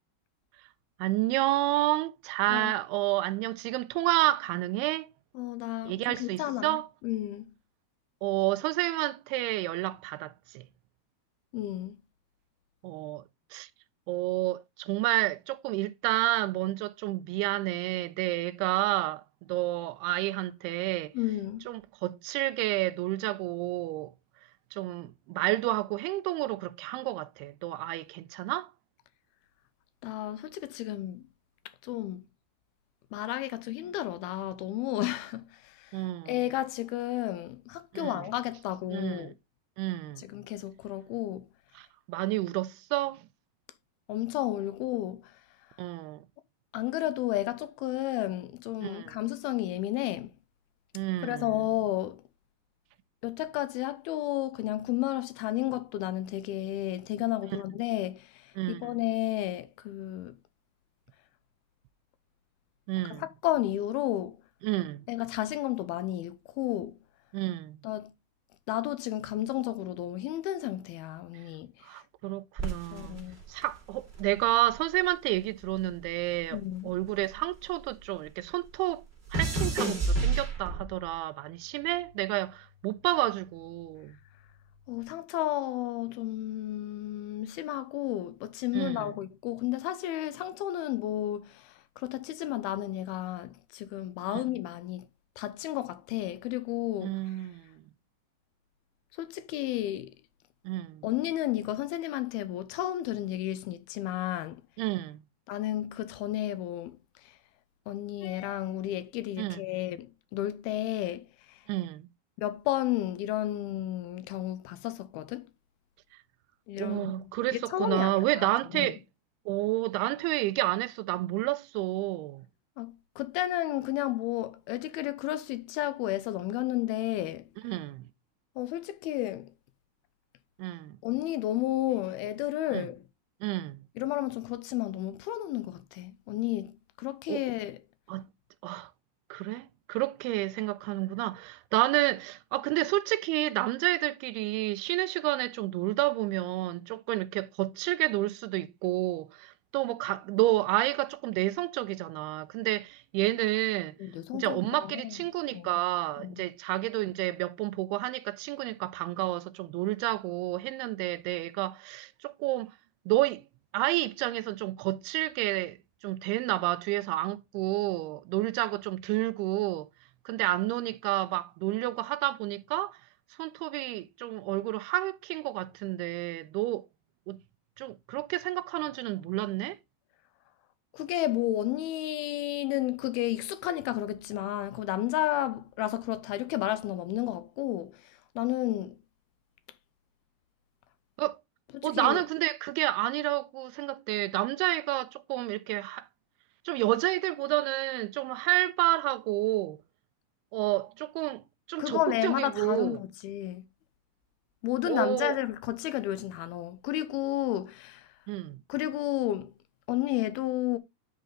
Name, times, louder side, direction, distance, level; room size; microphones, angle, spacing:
voice 1, 1.0-5.1 5.9-6.9 8.2-10.7 12.8-13.2 13.5-13.7 14.1-19.2 19.5-21.1 21.7-24.1 24.7-28.7 35.9-36.4 37.9-38.3 38.9-39.3 39.8-40.2 41.8-43.2 45.8-46.2 48.8-49.2 50.9-51.5 58.6-59.0 62.9-63.2 64.6-65.0 67.3-67.8 71.8-73.2 73.5-79.0 79.3-84.2 88.7-89.1 94.3-94.4 97.0-97.8 100.6-101.0 104.8-105.2 109.4-109.6 111.7-112.1 116.8-119.0 119.5-122.5 127.6-128.1 130.6-131.0 132.7-132.9 133.4-133.8 137.3-137.4 138.1-138.3 138.6-138.9 139.3-154.0 154.3-162.7 163.1-163.5 163.7-165.8 166.0-169.9 170.3-173.0 173.4-176.9 177.3-177.4 177.8-179.8 191.2-191.4 191.8-196.1 196.7-199.8 200.5-201.4 201.7-203.0 204.9-205.4 208.3-208.6, right 18 dB, 85° right, 2.6 m, -30 dB
voice 2, 5.4-5.9 6.2-6.8 7.0-7.5 11.5-12.0 21.1-21.7 30.0-31.3 31.8-32.3 33.1-39.3 40.2-41.5 44.1-45.3 46.7-50.3 51.2-52.2 53.2-60.3 63.1-64.4 65.1-67.0 67.8-68.1 68.7-71.7 72.9-73.4 76.5-76.9 84.9-95.1 95.4-97.2 99.2-100.2 101.0-104.6 105.5-107.0 107.9-111.3 112.4-115.5 116.7-118.9 122.8-127.4 128.6-129.5 131.0-133.0 134.0-137.8 154.0-155.2 155.5-155.8 156.2-156.4 180.9-188.0 188.4-189.0 191.7-192.2 201.8-203.7 204.6-208.1 208.7-209.5 209.9-210.8, left 14 dB, 85° left, 2.5 m, -32 dB
sound 1, 72.6-75.1 75.4-78.0 78.3-81.1 81.8-82.2, right 3 dB, 20° right, 1.9 m, -32 dB
10.5 x 4.1 x 3.7 m
omnidirectional pair, 4.5 m